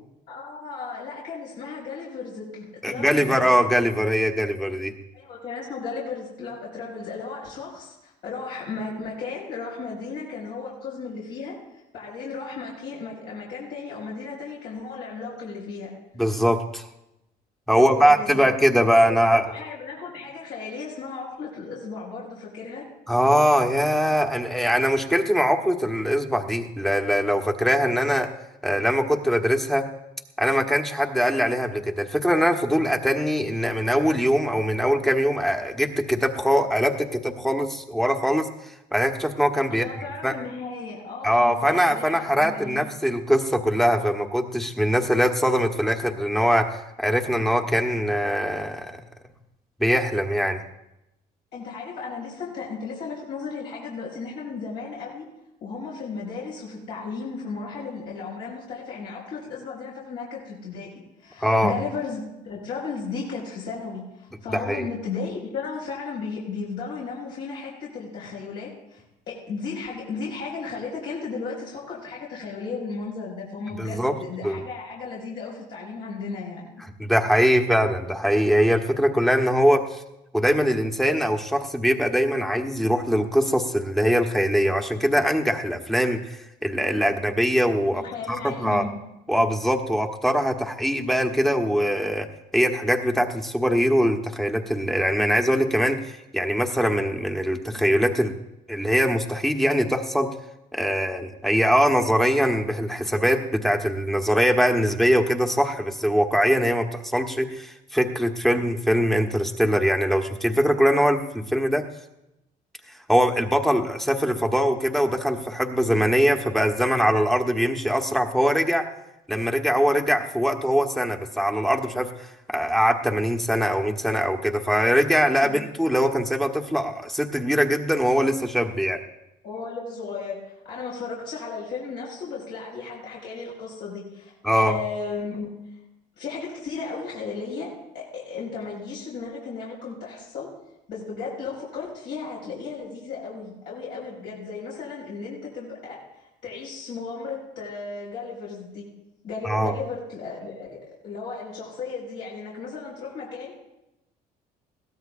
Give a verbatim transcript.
اه لا، كان اسمها جاليفرز ترافلز. جاليفر، اه جاليفر، هي جاليفر دي. ايوه كان اسمه جاليفرز ترافلز، اللي هو شخص راح م- مكان، راح مدينة كان هو القزم اللي فيها، بعدين راح مكان مك- مكان تاني او مدينة تانية كان هو العملاق اللي فيها. بالظبط. هو ايوه بقى تبقى بالظبط. كده بقى انا. وبناخد حاجة بناخد حاجة خيالية اسمها عقلة الإصبع، برضو فاكرها؟ اه يا انا انا مشكلتي مع عقلة الاصبع دي، ل- ل- لو فاكراها ان انا آه، لما كنت بدرسها، انا ما كانش حد قال لي عليها قبل كده. الفكره ان انا الفضول اتني ان من اول يوم او من اول كام يوم آه، جبت الكتاب خالص، قلبت الكتاب خالص ورا خالص، بعدين اكتشفت ان هو كان عشان بيحكي ف... تعرف النهاية. اه اه اه فانا دي فانا حرقت حقيقة. لنفسي القصه كلها، فما كنتش من الناس اللي هي اتصدمت في الاخر ان هو عرفنا ان هو كان آه، بيحلم يعني. انت عارف انا لسه انت, انت لسه لافت نظري لحاجه دلوقتي، ان احنا من زمان قوي وهم في المدارس وفي التعليم وفي المراحل ال- العمريه المختلفه. يعني عقله الاصبع دي انا فاكره انها كانت في ابتدائي، اه جاليفرز ترافلز دي كانت في ثانوي. ده فهو من حقيقي. ابتدائي لثانوي فعلا بي بيفضلوا ينموا فينا حته التخيلات. إيه، دي الحاجه دي الحاجه اللي خلتك انت دلوقتي تفكر في حاجه تخيليه بالمنظر ده. فهم بجد بالظبط. دي حاجه حاجه لذيذه قوي في التعليم عندنا يعني. ده حقيقي فعلا، ده حقيقي. هي الفكرة كلها ان هو، ودايما الانسان او الشخص بيبقى دايما عايز يروح للقصص اللي هي الخيالية، وعشان كده انجح الافلام ال- الاجنبية الخيال العلمي. واكثرها. واه بالظبط، واكثرها تحقيق بقى كده، وهي الحاجات بتاعت السوبر هيرو والتخيلات ال- العلمية. انا عايز اقول لك كمان، يعني مثلا من من التخيلات ال- اللي هي مستحيل يعني تحصل، آه، هي اه نظريا بالحسابات بتاعت النظرية بقى النسبية وكده صح، بس واقعيا هي ما بتحصلش. فكرة فيلم فيلم انترستيلر، يعني لو شفتي الفكرة كلها ان هو في الفيلم ده، هو البطل سافر الفضاء وكده ودخل في حقبة زمنية، فبقى الزمن على الأرض بيمشي أسرع، فهو رجع. لما رجع هو رجع في وقته هو سنة، بس على الأرض مش عارف آه، قعد ثمانين سنة أو مية سنة أو كده، فرجع لقى بنته اللي هو كان سايبها طفلة ست كبيرة جدا وهو لسه شاب يعني. وهو لسه صغير. انا ما اتفرجتش على الفيلم نفسه، بس لا في حد حكى لي القصه دي. اه آم، في حاجات كتيره قوي خياليه، آه، انت ما يجيش في دماغك ان هي ممكن تحصل، بس بجد لو فكرت فيها هتلاقيها لذيذه قوي قوي قوي بجد. زي مثلا ان انت تبقى تعيش مغامره آه، جاليفرز دي. جالي- اه جاليفر، آه، اللي هو الشخصيه دي، يعني انك مثلا تروح مكان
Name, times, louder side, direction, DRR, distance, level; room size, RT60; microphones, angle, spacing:
voice 1, 0.3-3.5 5.1-11.6 11.9-15.9 17.8-18.5 18.9-22.9 39.7-42.8 51.5-55.2 55.6-60.9 61.2-76.7 87.9-89.0 125.4-125.6 129.4-135.5 136.2-140.5 140.9-146.0 146.4-148.9 149.2-153.6, left 4 dB, 80° left, -6 dB, 5.0 m, -35 dB
voice 2, 2.8-4.9 16.2-16.8 17.7-19.5 23.1-28.3 28.6-29.9 30.4-38.5 38.9-39.8 40.2-40.3 41.2-49.0 49.8-50.6 61.4-61.7 64.5-64.9 73.8-74.1 74.4-74.6 77.0-80.0 80.3-88.0 88.3-88.9 89.3-92.3 92.5-98.3 98.7-100.3 100.7-111.9 112.9-118.8 119.3-129.0 134.4-134.8 149.4-149.7, equal, ahead, 4 dB, 1.1 m, -22 dB
21.5 x 16.5 x 2.5 m, 0.90 s
cardioid pair, 110°, 17 cm